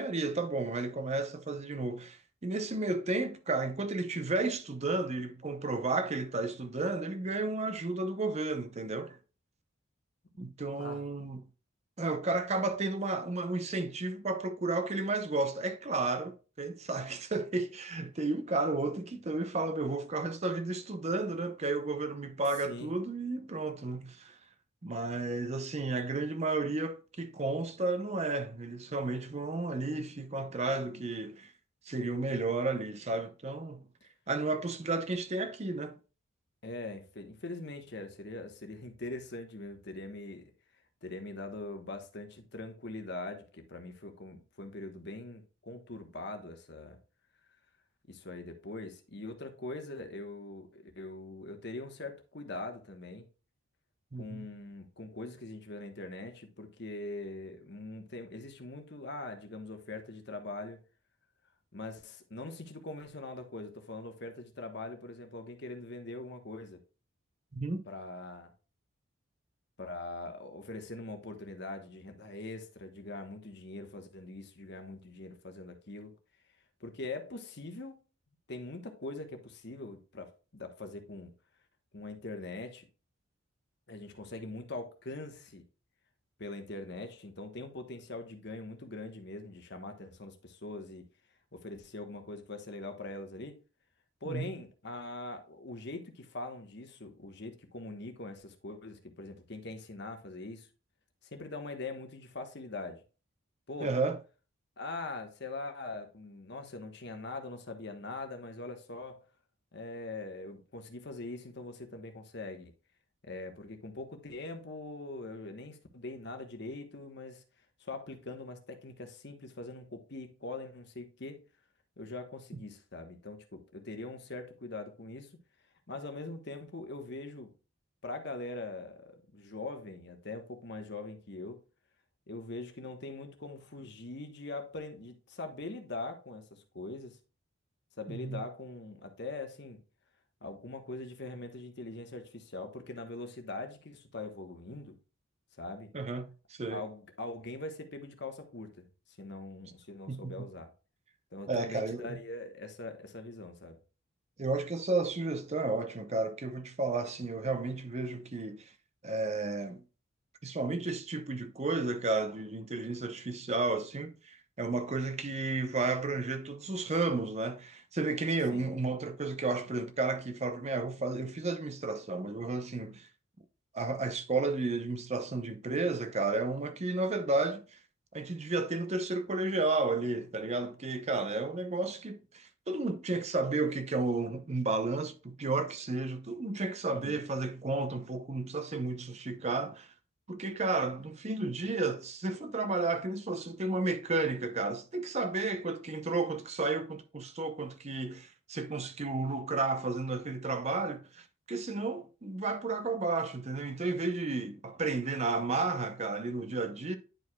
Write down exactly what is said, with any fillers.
engenharia, tá bom, aí ele começa a fazer de novo. E nesse meio tempo, cara, enquanto ele estiver estudando e ele comprovar que ele está estudando, ele ganha uma ajuda do governo, entendeu? Então, é, o cara acaba tendo uma, uma- um incentivo para procurar o que ele mais gosta. É claro, a gente sabe que também tem um cara ou outro que também fala, meu, eu vou ficar o resto da vida estudando, né? Porque aí o governo me paga Sim. tudo e pronto, né? Mas, assim, a grande maioria que consta não é. Eles realmente vão ali, ficam atrás do que seria o melhor ali, sabe? Então, ah, não é a possibilidade que a gente tem aqui, né? É, infe- infelizmente era, seria, seria interessante mesmo, teria me, teria me dado bastante tranquilidade, porque para mim foi, com- foi um período bem conturbado essa, isso aí depois. E outra coisa, eu, eu, eu teria um certo cuidado também Uhum. com, com coisas que a gente vê na internet, porque hum, tem, existe muito, ah, digamos, oferta de trabalho, mas não no sentido convencional da coisa, estou falando oferta de trabalho, por exemplo, alguém querendo vender alguma coisa Uhum. para para oferecendo uma oportunidade de renda extra, de ganhar muito dinheiro fazendo isso, de ganhar muito dinheiro fazendo aquilo, porque é possível, tem muita coisa que é possível para dá para fazer com, com a internet, a gente consegue muito alcance pela internet, então tem um potencial de ganho muito grande mesmo, de chamar a atenção das pessoas e oferecer alguma coisa que vai ser legal para elas ali. Uhum. Porém, a, o jeito que falam disso, o jeito que comunicam essas coisas, que, por exemplo, quem quer ensinar a fazer isso, sempre dá uma ideia muito de facilidade. Pô, Aham. ah, sei lá, nossa, eu não tinha nada, eu não sabia nada, mas olha só, é, eu consegui fazer isso, então você também consegue. É, porque com pouco tempo, eu nem estudei nada direito, mas só aplicando umas técnicas simples, fazendo um copia e cola e não sei o quê, eu já consegui, sabe? Então, tipo, eu teria um certo cuidado com isso, mas ao mesmo tempo eu vejo pra galera jovem, até um pouco mais jovem que eu, eu vejo que não tem muito como fugir de aprender, de saber lidar com essas coisas, saber Uhum. lidar com até assim alguma coisa de ferramenta de inteligência artificial, porque na velocidade que isso está evoluindo, sabe? Aham. Sei. Al- alguém vai ser pego de calça curta se não se não souber usar. Então eu É, também cara, te eu, daria essa essa visão, sabe? eu acho que essa sugestão é ótima, cara, porque eu vou te falar assim, eu realmente vejo que é, principalmente esse tipo de coisa, cara, de, de inteligência artificial, assim, é uma coisa que vai abranger todos os ramos, né? Você vê que nem eu, um- Sim, uma outra coisa que eu acho, por exemplo, o cara que fala para mim, ah, eu vou fazer, eu fiz administração, mas eu vou assim, a, a escola de administração de empresa, cara, é uma que, na verdade, a gente devia ter no terceiro colegial ali, tá ligado? Porque, cara, é um negócio que todo mundo tinha que saber o que que é um, um balanço, por pior que seja, todo mundo tinha que saber uhum, fazer conta um pouco, não precisa ser muito sofisticado. Porque, cara, no fim do dia, se você for trabalhar, que nem se fosse, você tem uma mecânica, cara, você tem que saber quanto que entrou, quanto que saiu, quanto custou, quanto que você conseguiu lucrar fazendo aquele trabalho, porque senão vai por água abaixo, entendeu? Então, em vez de aprender na amarra, cara, ali no dia a dia,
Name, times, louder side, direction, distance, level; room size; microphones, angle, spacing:
voice 1, 0.0-9.2 10.4-11.4 12.0-24.4 24.8-31.5 31.9-33.8 34.3-36.0 54.1-54.5 67.5-67.8 94.3-94.5 103.8-104.2 138.1-138.4 145.9-146.8 150.1-150.5 151.5-152.2 154.4-158.6 159.0-159.8 160.4-173.1 173.7-177.6 178.1-189.9 190.3-206.9, right 3 dB, 35° right, 0.7 m, -32 dB
voice 2, 36.6-40.4 41.0-47.0 48.1-53.3 54.2-60.8 61.7-66.8 67.8-68.5 69.8-76.1 76.8-78.0 78.5-81.3 81.9-82.9 83.9-85.6 86.4-91.0 91.5-93.6 94.2-100.7 101.2-103.0 103.7-103.9 104.8-109.2 109.7-112.7 113.2-117.4 117.8-121.4 122.0-125.4 125.9-127.5 128.0-131.6 132.3-137.2 138.0-139.8 140.4-145.0 145.6-145.9 146.6-148.8 149.2-150.7 151.3-153.8 168.5-168.7 186.9-187.2, left 2 dB, 55° left, 1.2 m, -42 dB
10.5 x 4.8 x 2.3 m
head